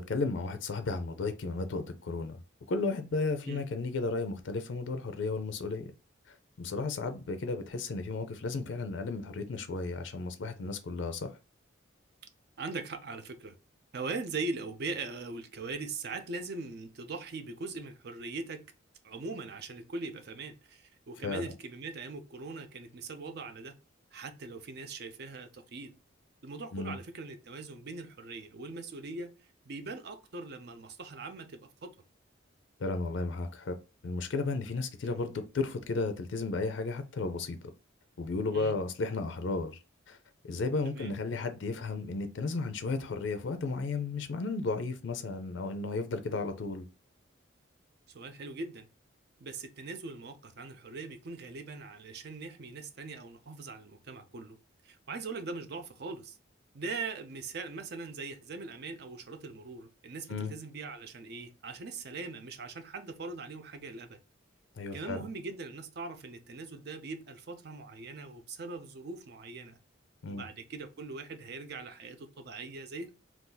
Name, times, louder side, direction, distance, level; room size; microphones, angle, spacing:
voice 1, 0.0-2.4 2.7-5.9 6.6-11.3 21.2-21.4 26.7-27.0 32.8-33.8 34.0-37.7 38.2-39.8 40.1-40.2 40.4-46.8 60.3-60.5 64.8-65.3 70.2-70.4, left 3 dB, 65° left, 0.4 m, -34 dB
voice 2, 12.6-13.5 13.9-18.6 19.0-23.7 24.1-25.9 26.4-29.4 29.7-32.0 35.0-35.2 38.5-38.7 40.8-41.1 48.1-48.9 49.4-54.6 54.8-56.4 56.7-64.2 64.9-69.8 70.3-73.1, right 3 dB, 55° right, 0.5 m, -41 dB
2.6 x 2.4 x 3.7 m
head